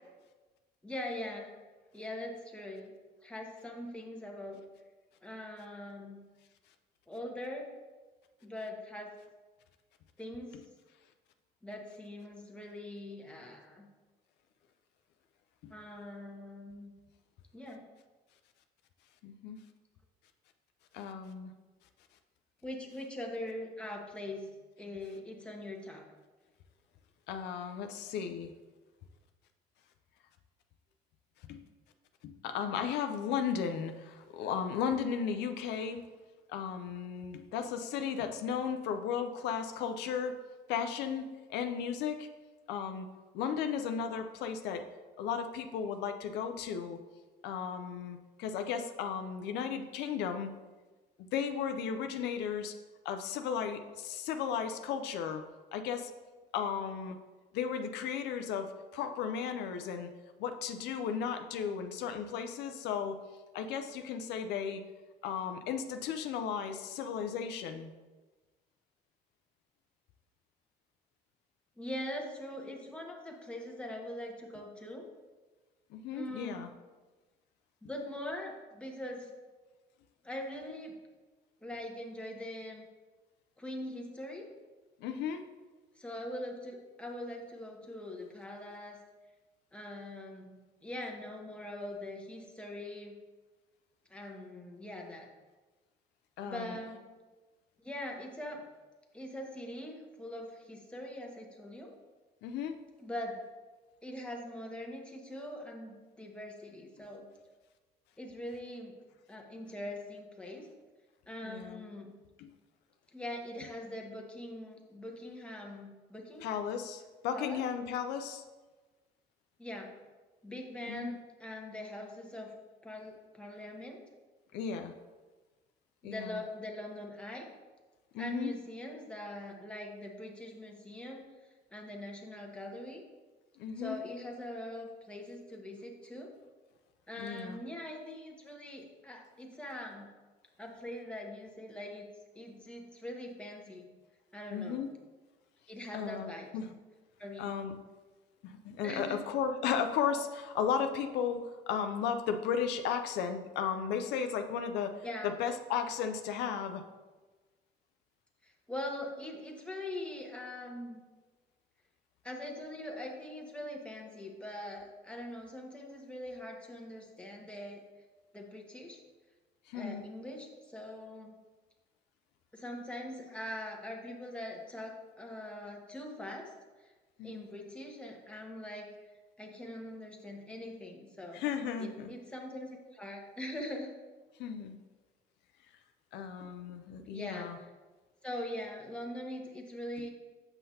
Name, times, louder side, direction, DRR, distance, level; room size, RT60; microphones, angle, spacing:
voice 1, 0.8-1.6 1.9-2.9 3.2-4.6 5.2-6.2 7.1-7.7 8.4-9.1 10.2-10.6 11.6-13.9 15.7-16.9 17.5-17.9 22.6-24.5 24.8-26.0 71.8-75.1 76.1-76.7 77.8-79.3 80.2-81.0 81.6-82.8 83.6-84.5 85.9-89.0 89.7-93.1 94.1-95.3 96.4-97.1 97.8-98.6 99.1-102.0 103.0-103.4 104.0-107.3 108.2-109.0 109.3-110.7 111.3-112.1 113.1-116.6 117.3-117.6 119.6-119.9 120.4-122.5 122.8-124.1 126.0-127.5 128.2-131.3 131.7-133.0 133.8-136.3 137.1-140.1 140.6-142.1 142.3-143.9 144.3-144.9 145.7-146.5 147.2-147.6 148.8-149.2 155.0-155.3 158.4-161.0 162.2-167.8 168.3-169.0 169.7-171.3 172.5-176.5 176.8-176.9 177.2-178.9 179.4-181.4 181.8-183.9 187.1-187.6 188.2-190.1, left 1 dB, 5° left, 0 dB, 1.1 m, -42 dB
voice 2, 19.2-19.6 20.9-21.5 27.3-28.5 31.5-31.6 32.2-36.1 36.5-40.4 40.7-42.3 42.7-43.1 43.3-44.8 45.2-47.0 47.4-50.5 51.2-52.8 53.0-55.4 55.7-56.1 56.5-57.2 57.5-60.1 60.4-63.2 63.5-64.8 65.2-67.9 75.9-76.7 85.0-85.5 96.4-96.8 102.4-102.8 111.4-111.8 112.4-112.5 116.4-118.4 120.9-121.1 124.5-124.9 126.0-126.4 128.1-128.5 133.6-134.0 137.2-137.6 144.5-144.9 145.9-146.7 147.4-147.8 148.4-155.0 155.2-156.8 169.7-170.0 177.2-177.3 181.3-182.1 184.4-184.8 186.1-187.6, left 7 dB, 85° left, 7 dB, 0.5 m, -35 dB
7.9 x 5.6 x 2.8 m, 1.3 s
cardioid pair, 110°, 17 cm